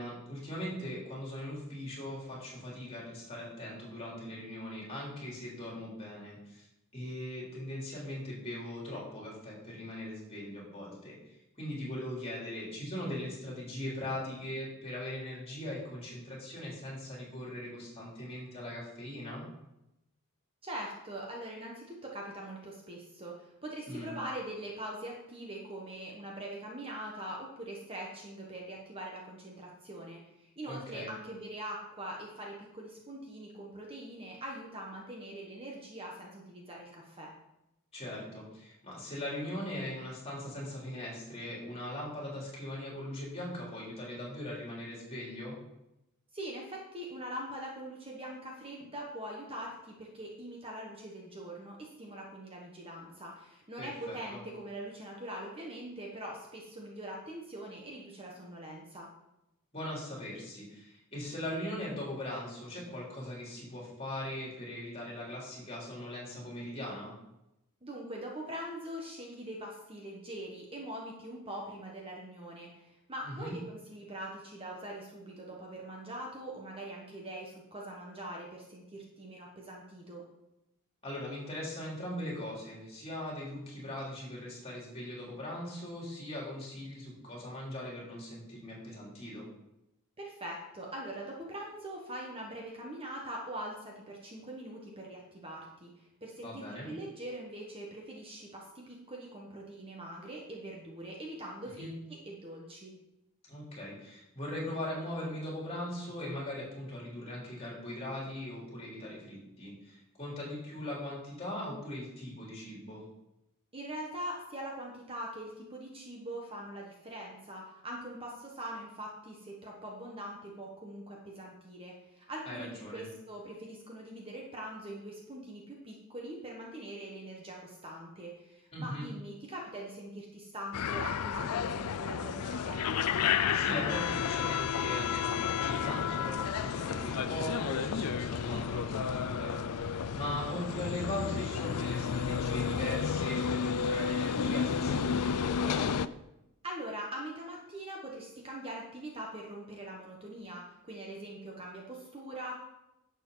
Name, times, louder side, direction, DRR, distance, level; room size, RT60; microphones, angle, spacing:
voice 1, 0.0-6.7 6.9-11.2 11.6-19.5 23.9-24.1 30.7-31.1 37.9-45.6 53.8-54.4 59.7-67.1 73.2-73.6 81.0-89.5 96.4-96.9 101.8-101.9 103.5-113.0 122.5-123.1 128.7-129.1 133.5-145.9, left 1 dB, 25° left, -4 dB, 3.5 m, -40 dB
voice 2, 20.6-37.3 46.3-59.1 67.8-80.2 90.2-102.9 113.7-132.8 146.6-152.5, right 1 dB, 25° right, -1 dB, 1.4 m, -43 dB
sound 1, 130.7-146.1, left 7 dB, 90° left, 0.4 m, -31 dB
11.5 x 7.0 x 4.0 m, 0.89 s
head